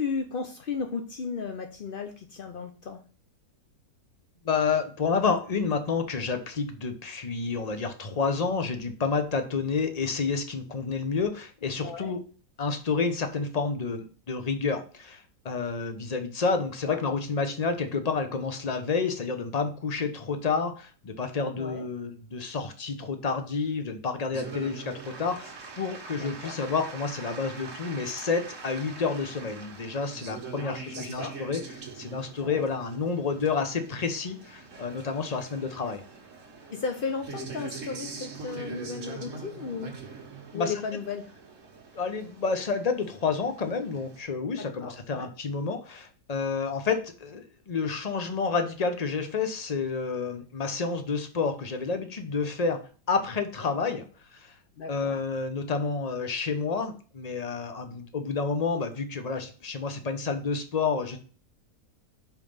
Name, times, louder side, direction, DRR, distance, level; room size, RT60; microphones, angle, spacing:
voice 1, 0.0-3.0 11.8-12.1 16.8-17.0 21.6-21.8 26.2-26.6 30.6-31.4 32.4-32.6 36.7-40.0 40.5-41.4 44.6-45.3 53.6-53.7 54.8-55.2, left 5 dB, 65° left, 6 dB, 0.5 m, -35 dB
voice 2, 4.4-12.2 12.6-31.6 32.0-36.0 40.5-40.7 41.9-52.8 53.1-54.0 54.3-54.5 54.9-61.2, left 4 dB, 35° left, 7 dB, 0.7 m, -29 dB
sound 1, 24.3-44.2, right 4 dB, 50° right, 1.6 m, -43 dB
5.2 x 4.6 x 5.5 m, 0.39 s
omnidirectional pair, 1.8 m